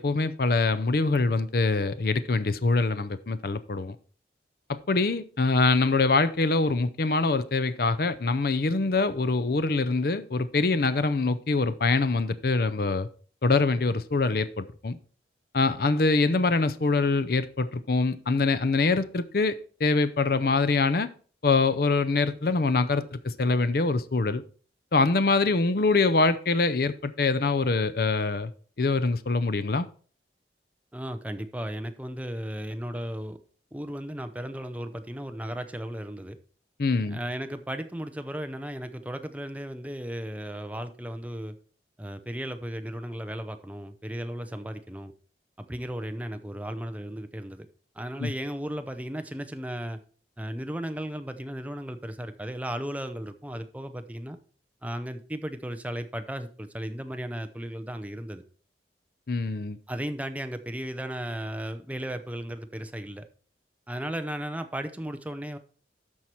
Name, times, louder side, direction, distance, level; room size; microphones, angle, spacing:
voice 1, 0.0-4.0 4.7-13.1 13.4-15.0 15.5-19.6 19.8-21.1 21.4-24.4 24.9-28.5 28.8-29.9 36.8-37.2 48.2-48.3 59.3-59.8, left 3 dB, 55° left, 0.6 m, -24 dB
voice 2, 30.9-33.4 33.7-36.4 37.1-41.6 42.0-45.1 45.6-47.7 48.0-50.0 50.4-54.4 54.8-58.4 59.9-63.3 63.9-65.6, equal, 10° right, 0.6 m, -35 dB
13.0 x 4.7 x 4.4 m
head